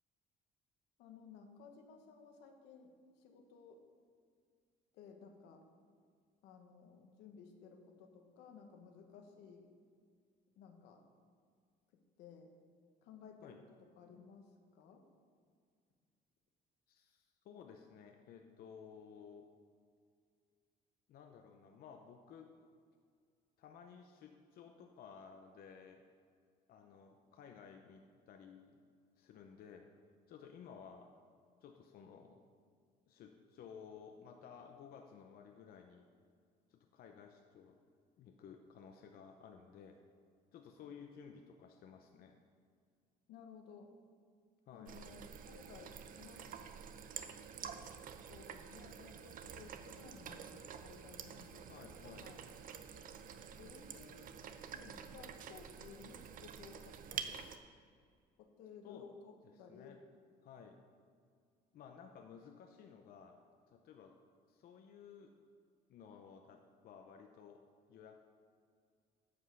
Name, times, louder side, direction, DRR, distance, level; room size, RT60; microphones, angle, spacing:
voice 1, 1.0-2.9 3.2-3.8 4.9-5.6 6.4-9.7 10.6-11.0 12.2-12.5 13.0-14.5 14.7-15.0 43.3-43.9 44.7-46.5 48.3-52.4 53.6-54.3 54.7-57.4 58.4-59.9, left 6 dB, 90° left, 4 dB, 1.2 m, -57 dB
voice 2, 16.9-19.5 21.1-22.5 23.6-26.0 26.7-28.8 29.2-29.9 30.3-31.1 31.6-32.4 33.1-36.1 36.7-37.8 38.2-40.0 40.5-42.4 44.7-45.0 51.7-52.3 58.8-59.1 59.7-60.0 60.4-60.8 61.7-63.4 63.7-64.2 64.5-65.3 65.9-67.6 67.9-68.2, left 7 dB, 65° left, 4 dB, 0.7 m, -55 dB
sound 1, 44.9-57.6, right 7 dB, 55° right, 0.6 m, -49 dB
9.8 x 5.4 x 6.7 m, 2.1 s
cardioid pair, 110°, 17 cm